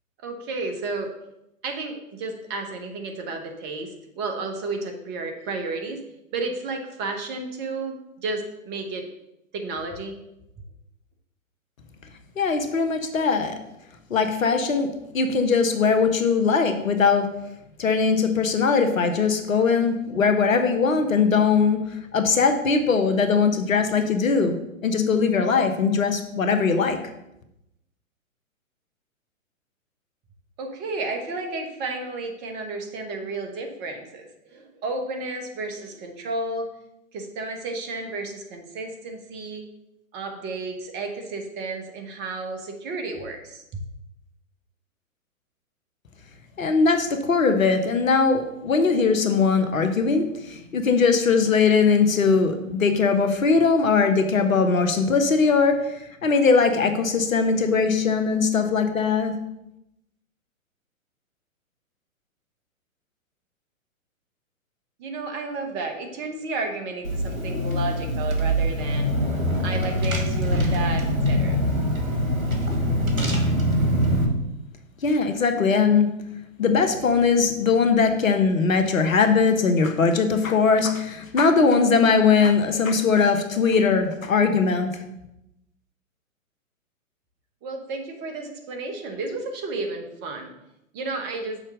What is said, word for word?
Okay, so I think just as anything, it's about the taste. Well, also we talk prior- priorities, but it's like fashion too. Just make it technology. Yeah, it's pretty much that. Like fashion, you can just wear what you like without turning into a personality fight. Just go and wear whatever you want and don't upset people that don't want to dress like you do. And just go live your life and dress whatever you like. Okay, I feel like I finally can understand the real differences: openness versus control, customization versus consistency, updates, ecosystems, and how security works. And that's the core of it. And now, when you hear someone arguing, you can just translate it into they care about freedom or they care about more simplicity or, I mean, they like ecosystem integration and stuff like that. You know, I love that. It turns the argument into something logical rather than I like this, you like that, et cetera. Yeah, exactly. And the best phone is the one that can match your habits and your budget, of course, not the ones that might win some sort of Twitter argument. Well, thank you for this explanation. This was actually even fun. You know, I just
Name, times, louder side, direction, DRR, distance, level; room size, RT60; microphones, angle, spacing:
voice 1, 0.2-1.1 1.6-6.0 6.3-8.0 8.2-9.1 9.5-10.1 30.6-36.7 37.1-39.7 40.1-43.8 65.0-69.1 69.6-71.6 87.6-90.5 90.9-91.6, right 3 dB, 25° right, 4 dB, 1.2 m, -32 dB
voice 2, 12.4-13.6 14.1-14.9 15.1-17.3 17.8-21.9 22.1-24.5 24.8-27.0 46.6-59.4 75.0-76.1 76.6-85.0, left 5 dB, 70° left, 7 dB, 1.2 m, -20 dB
Car / Engine, 67.0-74.2, equal, 80° right, 2.1 m, -23 dB
6.6 x 4.3 x 6.5 m, 0.86 s
figure-of-eight pair, 120°, 41 cm